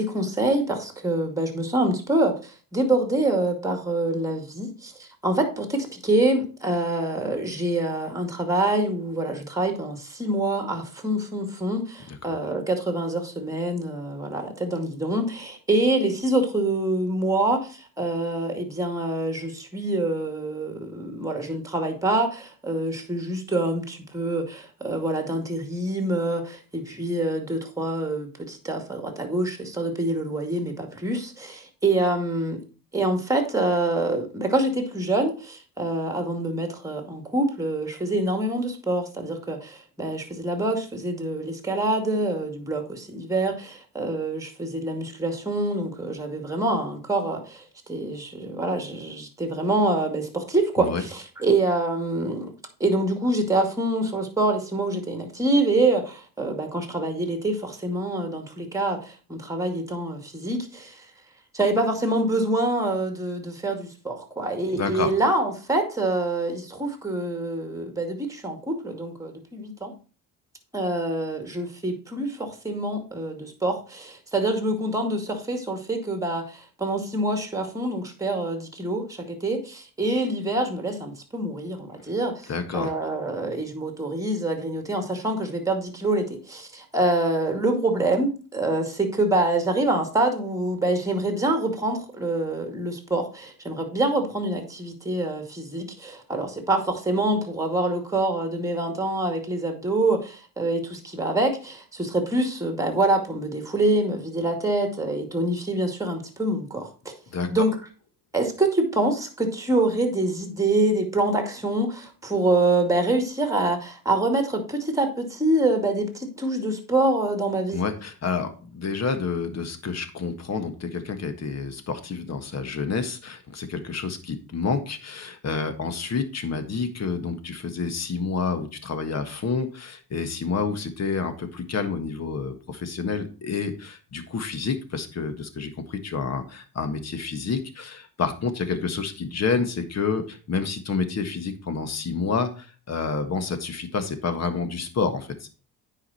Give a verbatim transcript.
des conseils parce que, bah, je me sens un petit peu, heu, débordée, heu, par, heu, la vie. En fait, pour t'expliquer, heu, j'ai, heu, un travail où voilà, je travaille pendant six mois à fond, fond, fond, D'accord, heu, quatre-vingts heures semaine, heu, voilà, la tête dans le guidon et les six autres, mois, heu et bien, heu, je suis, heu, voilà, je ne travaille pas, heu, je fais juste un petit peu, heu, voilà, d'intérim, heu et puis, heu, deux trois, heu, petits tafs à droite à gauche, histoire de payer le loyer, mais pas plus et hem et en fait, heu, bah, quand j'étais plus jeune, heu, avant de me mettre, heu, en couple, heu, je faisais énormément de sport. C'est-à-dire que, bah, je faisais de la boxe, je faisais de l'escalade, heu, du bloc aussi l'hiver, heu, je faisais de la musculation, donc heu, j'avais vraiment un corps, heu, j'étais je voilà, je j'étais vraiment, heu, beh, sportive, quoi ouais, et hem et donc du coup, j'étais à fond sur le sport les six mois où j'étais inactive et heu heu, bah, quand je travaillais l'été, forcément, heu, dans tous les cas, mon travail étant, heu, physique, j'avais pas forcément besoin, heu, de de faire du sport, quoi et et d'accord, là, en fait, heu, il se trouve que, bah, depuis que je suis en couple, donc heu, depuis huit ans, Heu, je fais plus forcément, heu, de sport. C'est-à-dire que je me contente de surfer sur le fait que, bah, pendant six mois, je suis à fond, donc je perds, heu, dix kilogrammes chaque été et l'hiver, je me laisse un petit peu mourir, on va dire, d'accord, heu et je m'autorise à grignoter en sachant que je vais perdre dix kilogrammes l'été. Heu, le problème, heu, c'est que, bah, j'arrive à un stade où, bah, j'aimerais bien reprendre le le sport. J'aimerais bien reprendre une activité, heu, physique. Alors c'est pas forcément pour avoir le corps, heu, de mes vingt ans avec les abdos, heu et tout ce qui va avec. Ce serait plus, heu, bah, voilà, pour me défouler, me vider la tête, heu et tonifier bien sûr un petit peu mon corps. d'accord. Donc, est-ce que tu penses que tu aurais des idées, des plans d'action pour, heu, bah, réussir à à remettre petit à petit, heu, bah, des petites touches de sport, heu, dans ma vie? Ouais, alors déjà de de ce que je comprends, donc tu es quelqu'un qui a été sportif dans sa jeunesse, donc c'est quelque chose qui te manque. Heu, ensuite, tu m'as dit que donc tu faisais six mois où tu travaillais à fond et six mois où c'était un peu plus calme au niveau, heu, professionnel et du coup physique parce que de ce que j'ai compris, tu as un un métier physique. Par contre, il y a quelque chose qui te gêne, c'est que même si ton métier est physique pendant six mois, heu, bon ça te suffit pas, c'est pas vraiment du sport en fait.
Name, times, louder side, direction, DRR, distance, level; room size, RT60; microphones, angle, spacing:
voice 1, 0.0-32.6 32.9-52.5 52.8-61.0 61.5-69.9 70.7-107.1 107.5-107.7 108.3-117.8, right 2 dB, 10° right, 5 dB, 2.2 m, -26 dB
voice 2, 64.7-65.1 82.5-82.9 107.3-107.5 117.7-145.5, left 5 dB, 45° left, 9 dB, 1.5 m, -29 dB
9.5 x 5.0 x 4.2 m, 0.36 s
cardioid pair, 100°, 36 cm